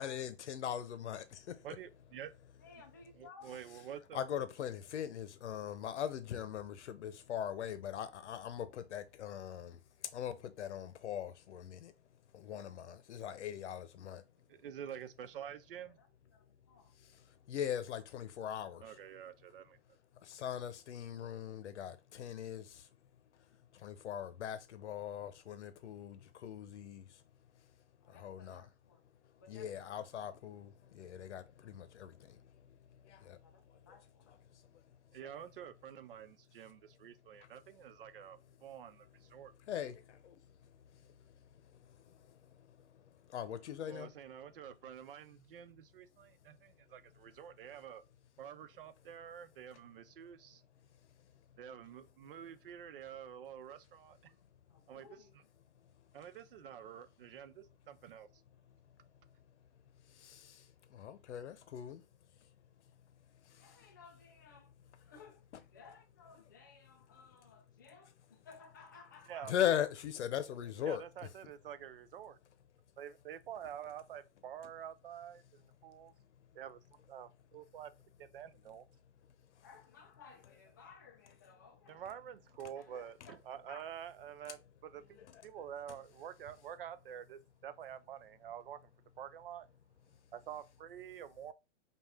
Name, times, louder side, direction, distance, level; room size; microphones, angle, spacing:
voice 1, 0.0-1.7 4.1-14.6 16.7-19.0 20.1-28.7 29.1-33.9 34.3-35.2 37.4-37.5 39.7-44.1 46.5-46.9 50.9-51.6 54.5-54.8 55.7-56.2 58.7-64.0 69.5-71.0 76.1-76.6 79.4-79.7 83.2-83.3 85.2-85.4, left 10 dB, 85° left, 0.8 m, -42 dB
voice 2, 1.6-2.3 3.2-4.2 14.5-16.0 18.8-19.8 35.1-39.5 43.9-48.0 48.4-50.6 51.6-54.3 54.9-55.1 55.3-55.4 56.1-58.3 69.3-69.5 70.9-72.4 73.0-76.1 76.5-76.8 77.1-77.9 78.2-78.8 81.9-85.2 85.4-88.9 89.2-89.7 90.3-91.5, right 9 dB, 55° right, 0.5 m, -48 dB
voice 3, 2.6-3.6 16.0-16.1 16.3-16.9 28.0-30.0 33.4-34.4 35.2-35.4 50.5-50.6 54.7-55.3 55.8-56.0 60.9-61.1 63.4-64.7 65.0-69.5 79.6-82.0 82.7-83.4 83.7-83.9, left 5 dB, 20° left, 0.4 m, -59 dB
5.5 x 2.4 x 3.5 m
hypercardioid pair, 175°, 34 cm